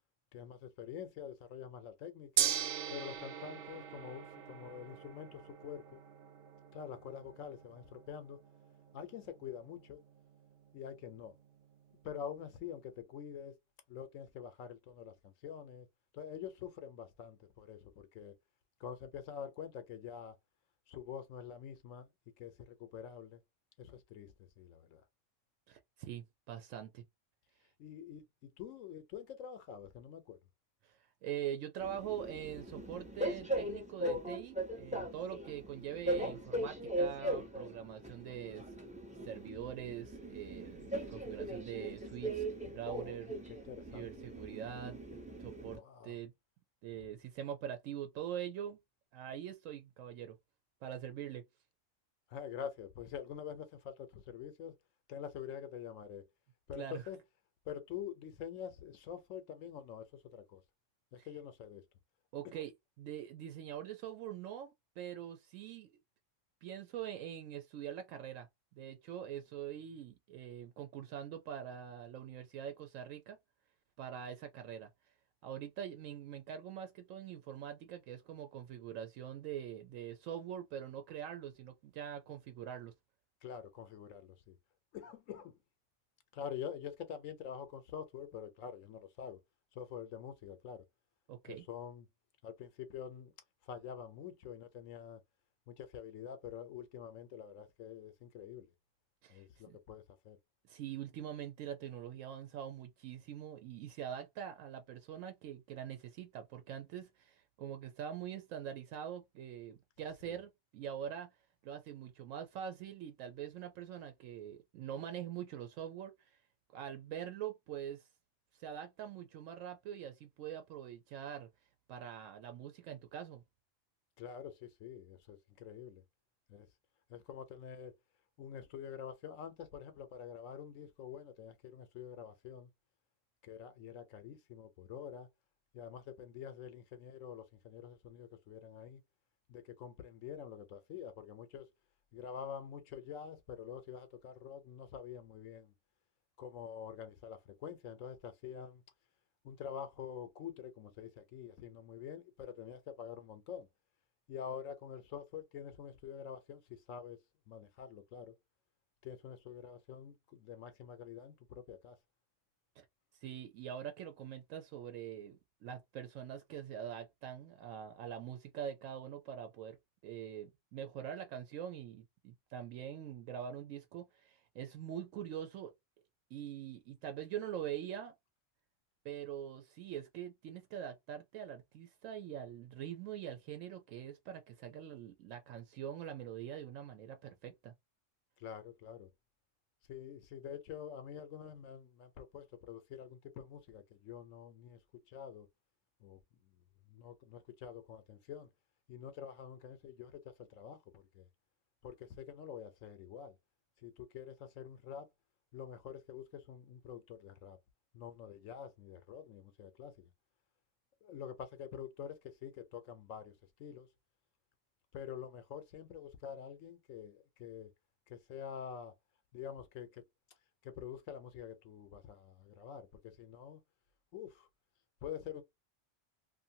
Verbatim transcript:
tienes más experiencia, desarrollas más la técnica, pero los cantantes, como, como el instrumento es su cuerpo, claro, las cuerdas vocales se van estropeando. Hay quien se cuida mucho y hay quien no. Pero aún así, aunque te cuides, luego tienes que bajar el tono de las canciones. Entonces ellos sufren bastante por eso, porque cuando se empiezan a dar cuenta que ya su voz no es la misma y que es irrecuperable, eso es triste, sí, la verdad. Sí, bastante. ¿Y, y, y tú, y tú en qué trabajabas? Que no me acuerdo. Eh, yo trabajo en soporte técnico de T I, eh, todo lo que conlleve informática, programación de servidores, eh, configuración de switch, router, ciberseguridad, soporte de sistema operativo, todo ello, ahí estoy, caballero, para servirle. Ah, gracias. Pues si alguna vez me hacen falta tus servicios, ten la seguridad que te llamaré. Pero claro. Entonces, pero tú diseñas software también o no, eso es otra cosa. Es que yo no sé de esto. Ok, de diseñador de software no, pero sí pienso en, en estudiar la carrera. De hecho, estoy eh, concursando para la Universidad de Costa Rica para esa carrera. Ahorita me, me encargo más que todo en informática, que es como configuración de, de software, pero no crearlos, sino ya configurarlos. Claro, configurarlos, sí. Claro, yo, yo es que también trabajo con software, pero claro, yo no los hago. Software de música, claro. Okay. Que son, al principio fallaba mucho y no tenía mucha fiabilidad, pero últimamente la verdad es que es increíble. Es lo que puedes hacer. Sí, últimamente la tecnología ha avanzado muchísimo y, y se adapta a la persona que, que la necesita, porque antes como que estaba muy estandarizado eh, qué hacer y ahora lo hace mucho más fácil y tal vez una persona que no maneje mucho los software, al verlo pues se adapta mucho más rápido y así puede aprovechar para la música en tu caso. Claro, sí, sí, eso es increíble. Es, es como tener un estudio de grabación. Antes, por ejemplo, para grabar un disco bueno tenías que ir a un estudio de grabación que era, y era carísimo por hora y además dependías del ingeniero o los ingenieros de sonido que estuvieran ahí de que comprendieran lo que tú hacías, porque muchos grababan mucho jazz, pero luego si ibas a tocar rock no sabían muy bien cómo organizar las frecuencias, entonces te hacían un trabajo cutre, como se dice aquí, haciendo muy bien, pero tenías que pagar un montón. Y ahora con el software tienes un estudio de grabación, si sabes manejarlo, claro. Tienes un estudio de grabación de máxima calidad en tu propia casa. Sí, y ahora que lo comentas sobre las personas que se adaptan a, a la música de cada uno para poder eh, mejorar la canción y, y también grabar un disco, es muy curioso y, y tal vez yo no lo veía, pero sí, es que tienes que adaptarte al artista y al ritmo y al género que es para que salga la, la canción o la melodía de una manera perfecta. Claro, claro. Sí, sí, de hecho, a mí alguna vez me han, me han propuesto producir algún tipo de música que yo no ni he escuchado o no, no he escuchado con atención y no he trabajado nunca en eso y yo rechazo el trabajo porque, porque sé que no lo voy a hacer igual. Si tú quieres hacer un rap, lo mejor es que busques un, un productor de rap, no uno de jazz, ni de rock, ni de música clásica. Lo que pasa es que hay productores que sí, que tocan varios estilos, pero lo mejor siempre es buscar a alguien que, que, que sea, digamos, que, que, que produzca la música que tú vas a grabar, porque si no, uff, puede ser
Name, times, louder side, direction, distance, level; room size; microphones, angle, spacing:
voice 1, 0.3-2.5 2.9-6.0 6.7-8.4 8.9-10.0 10.7-11.4 12.0-13.6 13.9-15.9 16.1-18.3 18.8-20.4 20.9-22.1 22.4-23.4 23.8-25.0 27.8-30.4 43.5-44.1 45.6-46.2 47.0-47.1 52.3-54.7 55.1-56.3 56.7-57.2 57.7-60.6 61.1-61.8 62.5-62.6 83.4-84.6 84.9-85.6 86.3-89.4 89.7-90.8 91.4-92.1 92.4-93.3 93.6-95.2 95.7-98.7 99.3-100.4 110.2-110.4 124.2-126.0 126.5-126.7 127.1-127.9 128.4-132.7 133.4-135.3 135.7-139.0 139.5-141.7 142.1-145.7 146.4-148.8 149.4-153.7 154.3-157.2 157.5-158.4 159.0-162.0 188.4-189.1 189.9-194.8 195.1-195.5 196.0-198.5 198.9-201.3 201.8-203.4 203.8-205.1 205.5-207.6 207.9-210.1 211.0-213.9 214.9-217.7 218.1-218.9 219.3-220.0 220.6-223.6 224.1-224.5 225.0-225.4, left 8 dB, 85° left, 1.0 m, -46 dB
Gong, 2.4-12.6, right 8 dB, 60° right, 0.5 m, -41 dB
voice 2, 25.7-27.0 30.8-38.6 39.2-43.3 43.9-45.0 45.4-46.3 46.8-48.8 49.1-50.4 50.8-51.4 56.7-57.0 61.2-61.3 62.3-62.7 63.0-65.9 66.6-68.5 68.8-73.4 74.0-74.9 75.4-82.9 91.3-91.7 99.2-99.8 100.6-111.3 111.6-116.4 116.7-118.1 118.5-121.5 121.9-123.4 162.8-162.9 163.1-165.4 165.6-169.8 170.0-175.7 176.3-178.1 179.0-187.7, right 10 dB, 85° right, 0.9 m, -44 dB
Train, 31.8-45.8, right 1 dB, 10° right, 0.4 m, -39 dB
2.5 x 2.4 x 2.7 m
omnidirectional pair, 1.3 m